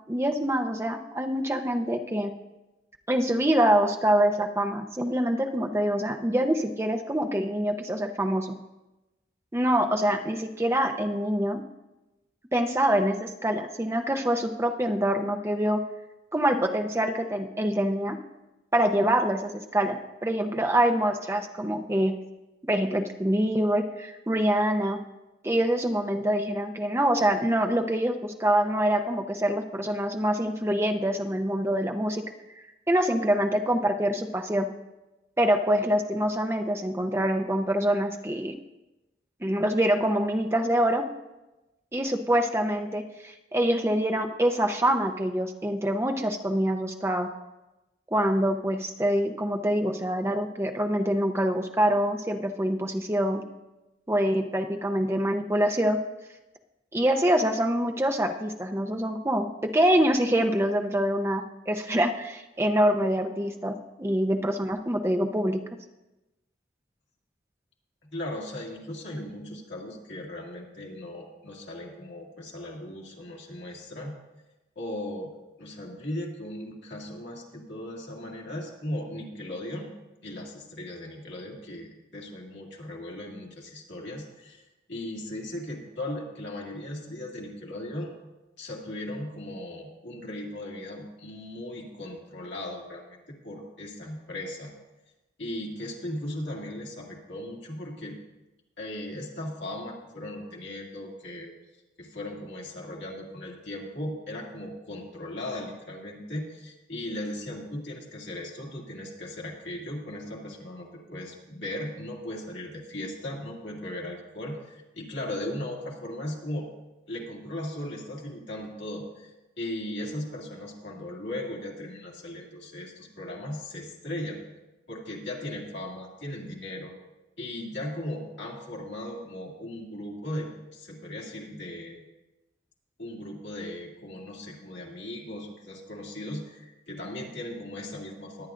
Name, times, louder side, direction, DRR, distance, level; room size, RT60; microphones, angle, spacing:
voice 1, 0.1-2.3 3.1-8.6 9.5-11.6 12.5-15.8 16.3-18.2 18.7-22.2 22.6-25.0 25.4-32.2 32.9-34.7 35.4-38.5 39.4-41.0 41.9-47.3 48.1-53.4 54.1-56.0 56.9-65.6, right 1 dB, 15° right, 4 dB, 0.6 m, -25 dB
voice 2, 68.1-74.1 74.8-75.3 75.6-79.9 80.2-84.6 84.9-88.1 88.6-94.7 95.4-98.2 98.8-101.5 102.0-116.7 117.1-124.4 124.9-126.9 127.4-132.0 133.0-138.5, left 1 dB, 70° left, -2 dB, 2.3 m, -37 dB
21.5 x 8.8 x 2.5 m, 1.0 s
head